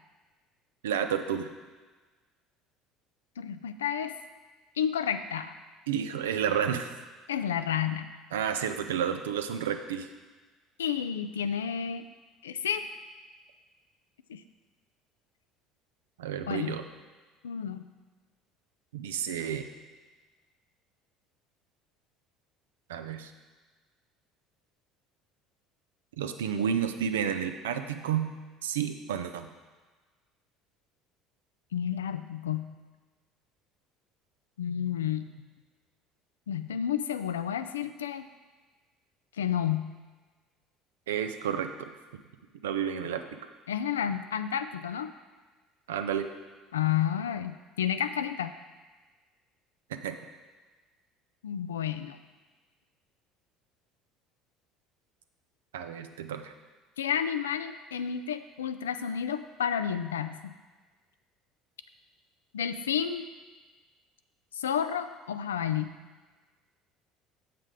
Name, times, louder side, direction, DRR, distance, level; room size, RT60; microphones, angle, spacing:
voice 1, 0.8-1.5 5.9-6.9 8.3-10.1 16.2-16.8 18.9-19.7 22.9-23.3 26.2-28.3 28.6-29.5 41.1-42.2 42.6-43.2 45.9-46.3 49.9-50.2 55.7-56.5, right 8 dB, 80° right, 8 dB, 0.5 m, -31 dB
voice 2, 3.4-4.1 4.8-5.5 7.3-8.1 10.8-12.1 12.4-12.8 14.3-14.4 16.5-16.8 17.4-17.9 31.7-32.8 34.6-35.3 36.5-38.3 39.4-39.9 43.7-45.1 46.7-48.5 51.4-52.2 57.0-60.5 62.5-63.3 64.5-66.0, left 9 dB, 85° left, 11 dB, 0.4 m, -31 dB
7.6 x 5.8 x 4.8 m, 1.3 s
hypercardioid pair, 65°, 0 cm